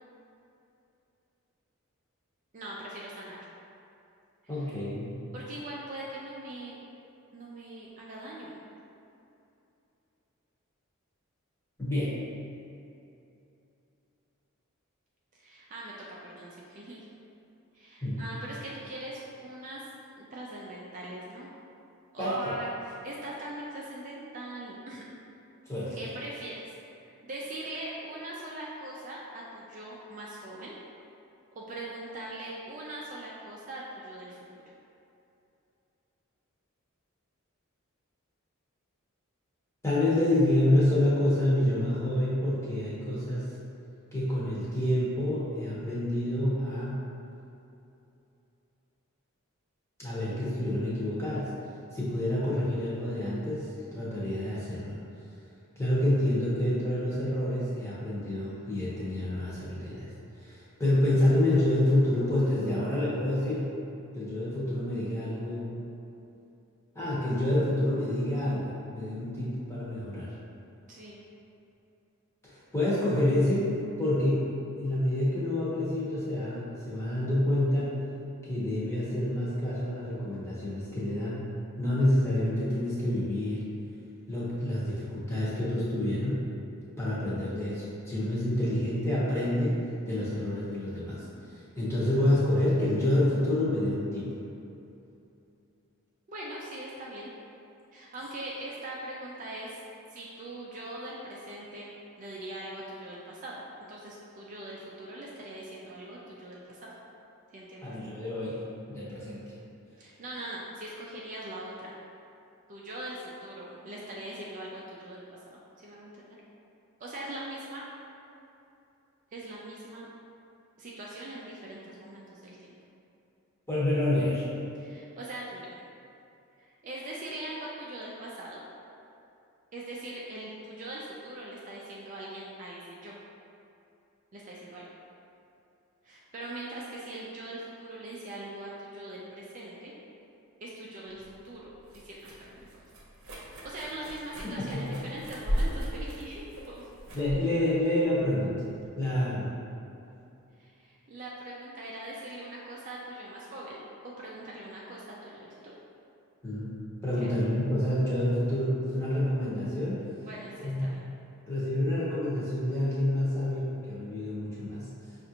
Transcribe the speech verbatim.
No, prefiero sanar. Ok, Porque igual puede que no me, no me haga daño. bien. Ah, me toca, perdón, sí. Ah, pero es que tú quieres unas trascendentales, ¿no? Parte, Ay, esta también trascendental. ¿Qué suéltala. prefieres? ¿Decirle una sola cosa a tu yo más joven o preguntarle una sola cosa a tu yo del futuro? Tal vez le diría una sola cosa a mi yo más joven porque hay cosas que con el tiempo he aprendido a, a ver que estuvieron equivocadas. Si pudiera corregir algo de antes, trataría de hacerlo. Claro que entiendo que dentro de los errores he aprendido y he tenido nuevas habilidades. Pero pensando en el yo del futuro, pues desde ahora le puedo decir que el yo del futuro me diga algo. Ah, que el yo del futuro me diga algo, me dé un tip para mejorar. Sí. Voy a escoger ese porque en la medida que uno va creciendo se da- se va dando cuenta que debe hacer más caso a las recomendaciones que le dan. No necesariamente tienes que vivir lo- las dificultades que otros tuvieron para aprender de eso. Si uno es inteligente, aprende de los errores de los demás. Entonces voy a escoger que el yo del futuro me dé un tip. Bueno, sí, está bien. Aunque esta pregunta es si tu yo del presente le diría algo a tu yo del pasado. Entonces, tu yo del futuro le estaría diciendo algo a tu yo del pasado. ¿Sí A mi entiendes? yo de hoy, del presente. No, no, no. Si escogerías la otra, tu yo del futuro le estaría diciendo algo a tu yo del pasado. ¿Sí me hago entender? O sea, es la misma, es la misma situación en diferentes momentos del tiempo. Vuélvelo a leer. O sea, mira, es decirle algo a tu yo del pasado, es decir, el tu yo del futuro le está diciendo a alguien a ese yo, le está diciendo algo. Pero mientras que si el yo del futuro le dice algo a tu yo del presente, es tu yo del futuro diciendo, ah, perdón, me corté. O sea, es la misma situación en diferentes momentos del tiempo. Lee, lee- lee la pregunta. La, La pregunta era decirle una cosa a tu yo más joven o preguntarle una cosa a tu yo del futuro, mm, creo. preguntarle una cosa al yo del futuro. Es una recomendación. Bueno, sí, está bien. Recibir una recomendación de alguien más sabio que ha vivido mucho más.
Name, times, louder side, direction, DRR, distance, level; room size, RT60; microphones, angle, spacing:
voice 1, 2.5-3.4 4.5-4.7 5.3-6.8 7.3-8.6 15.3-17.0 17.7-19.8 20.2-21.5 22.1-25.1 26.0-26.6 27.0-30.8 31.5-34.6 70.9-71.2 96.3-97.3 97.9-99.8 100.1-101.9 102.2-103.6 103.9-106.9 107.5-108.0 110.0-111.9 112.7-116.4 117.0-117.8 119.3-120.1 120.8-122.8 124.8-125.7 126.6-128.6 129.7-133.2 134.3-134.9 136.0-139.9 140.6-142.7 143.3-146.9 150.6-153.8 154.0-155.7 157.2-157.3 160.2-161.0, right 1 dB, 35° right, -4 dB, 0.4 m, -41 dB
voice 2, 4.5-5.1 11.8-12.1 18.0-18.2 22.2-22.4 25.7-26.0 39.8-43.5 44.1-47.1 50.0-51.5 51.9-55.0 55.8-60.1 60.4-63.8 64.1-65.8 66.9-70.3 72.4-74.5 74.8-78.0 78.4-81.4 81.8-83.7 84.3-86.5 87.0-91.2 91.8-94.3 107.8-108.6 108.9-109.4 123.7-124.4 144.7-145.0 147.1-148.6 149.0-149.5 156.4-156.8 157.0-160.0 160.6-160.9 161.5-164.9, left 1 dB, 10° left, -9 dB, 0.9 m, -28 dB
sound 1, 141.1-148.9, equal, 65° right, 0.7 m, -36 dB
5.4 x 2.5 x 2.8 m, 2.8 s
head